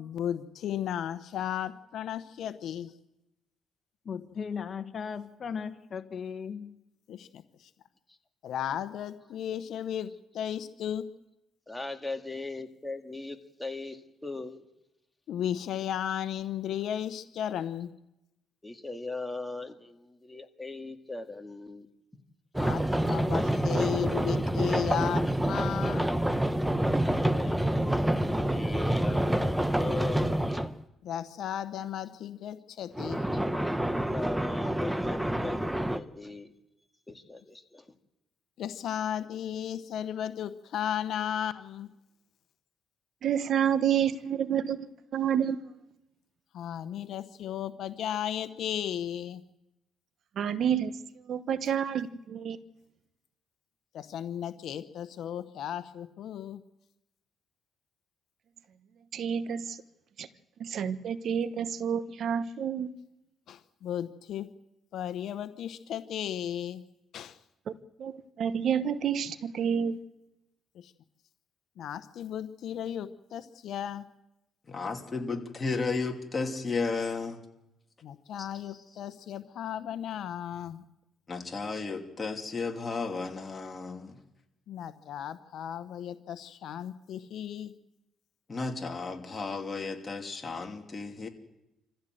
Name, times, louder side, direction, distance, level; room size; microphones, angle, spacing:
voice 1, 0.0-2.9 7.1-7.7 8.4-11.0 15.3-17.9 22.6-26.1 31.0-33.2 38.6-41.9 46.5-49.4 53.9-56.6 63.5-64.5 64.9-66.8 67.1-67.4 70.7-70.9 71.8-74.0 78.0-80.8 84.7-87.7, left 10 dB, 75° left, 0.9 m, -35 dB
voice 2, 4.0-6.7, left 6 dB, 50° left, 1.4 m, -37 dB
voice 3, 11.7-14.6 18.6-21.9 26.8-30.6 34.0-35.6 35.9-36.5 37.1-37.9, left 3 dB, 10° left, 2.0 m, -39 dB
sound 1, 22.5-30.7 32.9-36.0, right 1 dB, 5° right, 1.0 m, -27 dB
voice 4, 43.2-45.6 50.4-50.9 51.3-52.6 59.1-59.8 60.2-60.3 60.6-62.9 67.7-67.8 68.0-70.0, right 8 dB, 65° right, 1.0 m, -29 dB
voice 5, 74.7-77.4 78.4-78.5 81.3-84.2 88.5-91.3, left 4 dB, 30° left, 2.8 m, -33 dB
26.0 x 15.0 x 7.8 m
cardioid pair, 90°, 0 cm